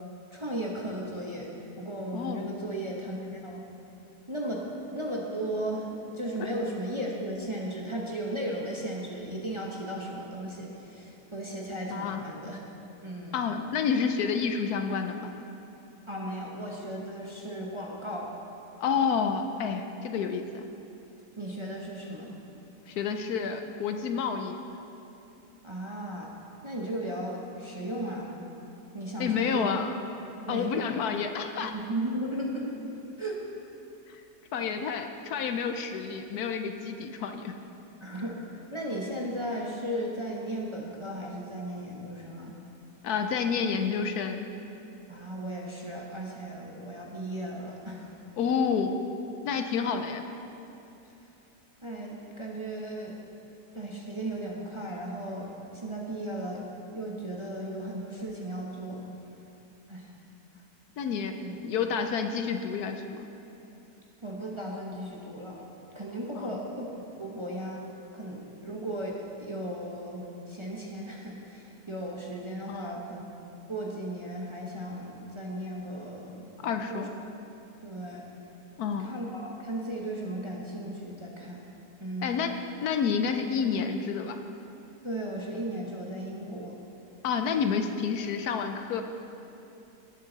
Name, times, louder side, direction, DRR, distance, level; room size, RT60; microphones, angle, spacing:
voice 1, 0.3-1.5 1.8-3.7 4.3-4.6 4.9-12.6 13.0-13.5 16.1-18.3 21.4-22.3 25.6-26.3 26.6-28.3 28.9-29.7 30.5-30.7 31.6-32.7 33.2-33.4 34.6-34.7 38.0-38.4 38.7-42.5 45.1-48.1 49.8-49.9 51.8-53.1 53.7-56.6 56.9-59.0 59.9-60.1 61.4-61.6 64.2-65.6 65.9-67.8 68.1-73.2 73.7-76.5 76.9-77.1 77.8-78.3 79.0-81.7 82.0-82.3 85.0-86.8, right 1 dB, 20° right, -2 dB, 0.9 m, -36 dB
voice 2, 2.1-2.5 6.4-6.5 11.9-12.3 13.3-15.3 18.8-20.7 22.9-24.6 29.2-30.0 30.5-31.7 34.1-34.2 34.5-37.5 43.0-44.5 48.4-49.0 49.4-50.2 61.0-61.3 61.6-63.3 66.3-66.6 72.7-73.0 76.6-77.1 78.8-79.2 82.2-82.5 82.8-84.4 87.2-89.0, left 6 dB, 70° left, 6 dB, 1.1 m, -29 dB
18.5 x 7.6 x 4.0 m, 2.9 s
omnidirectional pair, 1.7 m